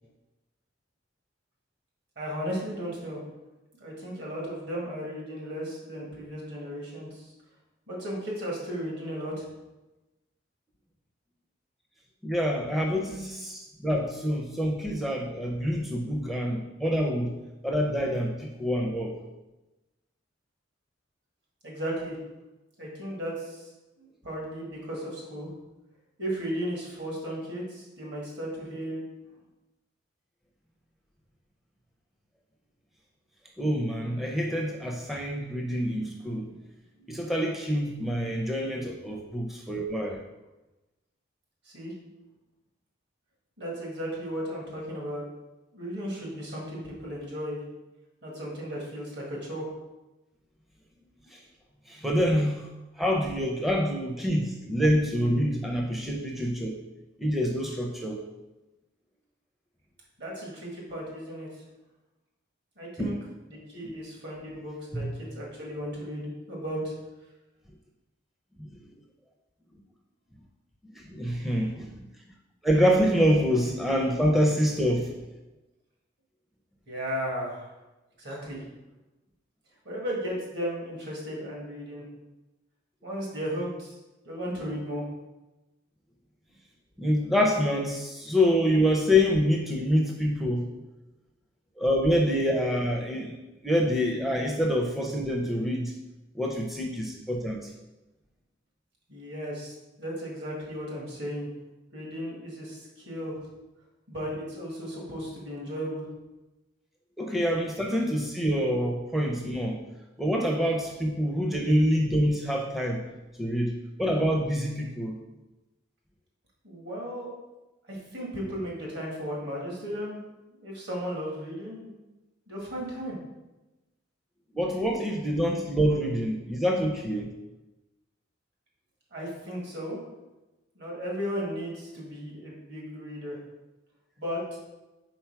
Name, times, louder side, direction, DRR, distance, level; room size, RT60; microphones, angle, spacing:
voice 1, 2.2-3.2 3.8-7.3 7.9-9.5 21.6-22.2 22.8-23.7 24.0-25.5 26.2-29.0 41.7-41.9 43.6-45.2 45.7-47.6 48.2-49.7 60.2-61.5 62.8-63.1 63.5-66.9 76.9-77.7 78.2-78.6 79.9-82.1 83.0-84.0 84.2-85.0 99.1-101.5 101.9-103.4 104.1-106.1 116.6-117.3 117.9-120.2 120.6-122.0 122.5-123.2 129.1-130.0 130.8-133.4 134.2-134.6, equal, 60° right, -3 dB, 2.0 m, -35 dB
voice 2, 12.2-17.4 17.6-19.2 33.6-36.5 37.1-40.2 51.3-51.4 51.9-52.7 53.0-56.8 57.2-58.2 63.0-63.2 63.8-63.9 65.0-65.1 68.6-68.8 70.9-72.0 72.6-75.2 87.0-90.7 91.8-93.4 93.6-95.9 96.3-97.7 107.2-109.8 110.2-113.1 113.4-115.2 124.5-127.3, equal, ahead, 0 dB, 0.5 m, -26 dB
4.5 x 4.0 x 5.7 m, 1.0 s
head